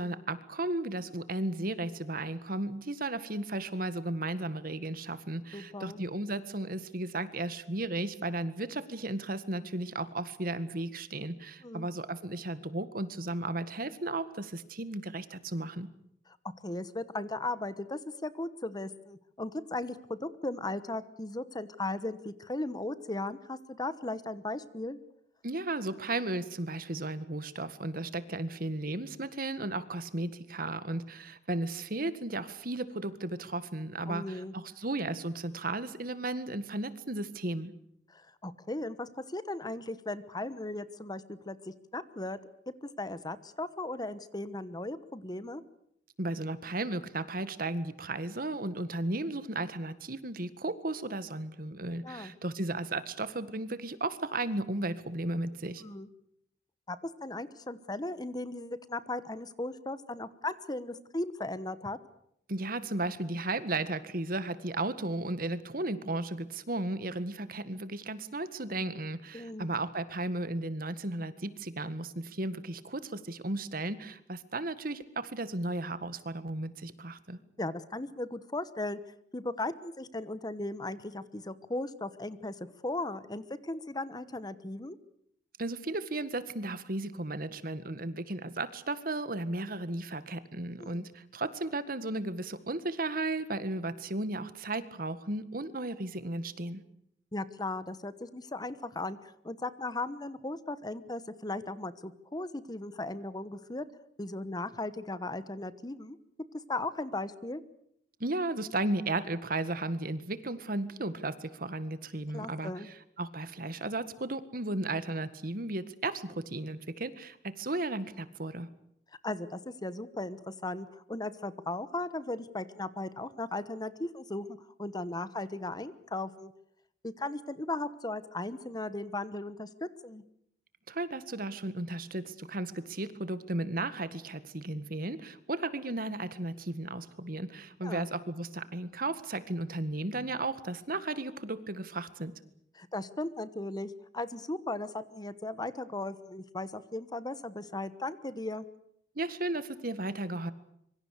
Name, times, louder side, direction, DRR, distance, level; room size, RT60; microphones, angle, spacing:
voice 1, 0.0-15.9 25.4-37.7 46.2-55.8 62.5-77.4 85.6-96.8 108.2-118.7 130.9-142.3 149.2-150.5, right 2 dB, 55° right, 13 dB, 1.8 m, -35 dB
voice 2, 5.5-6.0 11.6-11.9 16.6-25.0 34.1-34.5 38.1-42.4 42.8-45.6 52.0-52.3 55.8-56.1 56.9-62.0 69.3-69.7 77.6-79.0 79.3-85.0 90.8-91.1 97.3-103.8 104.2-106.2 106.7-107.6 112.3-112.9 119.2-126.5 127.0-130.2 137.8-138.1 142.7-148.7, left 2 dB, 25° left, 15 dB, 1.2 m, -37 dB
26.0 x 24.0 x 6.7 m, 0.73 s
head